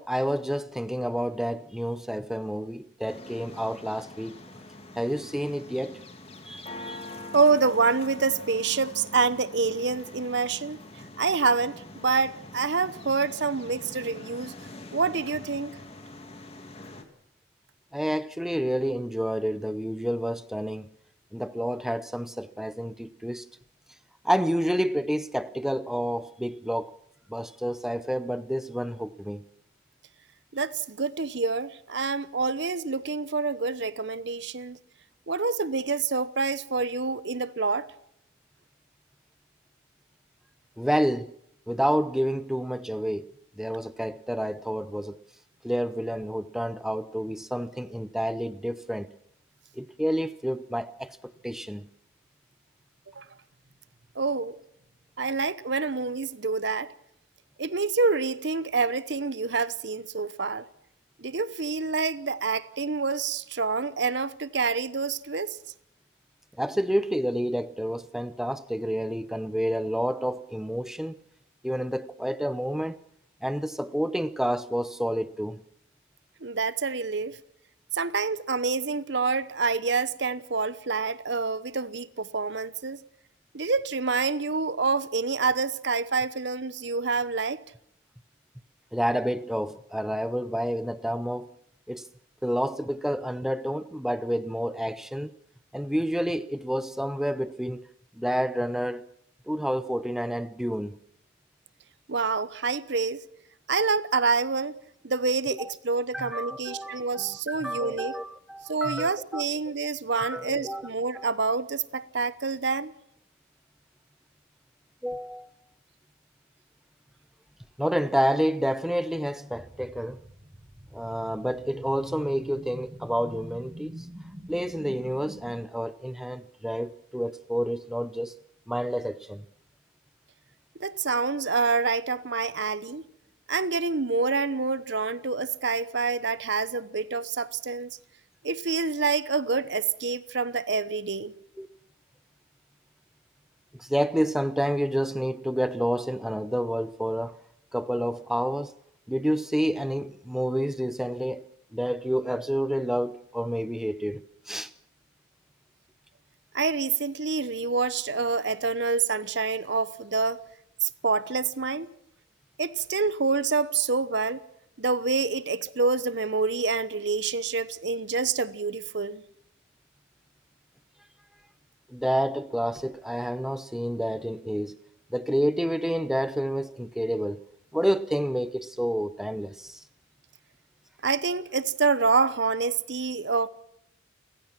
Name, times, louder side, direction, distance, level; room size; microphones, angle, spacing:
voice 1, 0.0-4.3 5.0-6.0 6.4-7.1 17.9-20.9 21.3-23.4 24.2-27.0 27.3-29.4 40.8-41.3 41.7-43.3 43.6-45.2 45.6-49.1 49.8-51.9 66.6-71.2 71.6-73.0 73.4-75.6 88.9-91.5 91.9-92.0 92.4-95.3 95.7-97.8 98.2-99.1 99.5-101.0 105.5-105.7 106.1-109.4 110.2-110.9 111.1-111.3 115.0-115.5 117.8-120.2 120.9-123.9 124.5-128.3 128.7-129.4 141.6-141.7 143.8-147.4 147.7-148.7 149.1-151.4 151.7-154.2 154.5-154.7 171.9-174.8 175.1-177.4 177.7-179.8, equal, ahead, 0.7 m, -29 dB
sound 1, 3.1-17.0, left 1 dB, 30° left, 2.0 m, -44 dB
voice 2, 7.3-10.8 11.2-14.5 14.9-15.8 30.5-34.8 35.3-37.9 53.1-53.2 54.2-54.6 55.2-56.9 57.6-60.7 61.2-65.6 76.4-77.4 77.9-83.0 83.5-87.6 102.1-103.2 103.7-104.8 105.0-108.1 108.6-112.9 130.8-133.0 133.5-138.0 138.4-141.3 156.5-160.4 160.8-161.9 162.6-164.4 164.8-169.2 181.0-183.5, right 4 dB, 65° right, 0.9 m, -27 dB
sound 2, 119.5-125.7, equal, 20° right, 1.2 m, -45 dB
30.0 x 15.5 x 6.0 m
head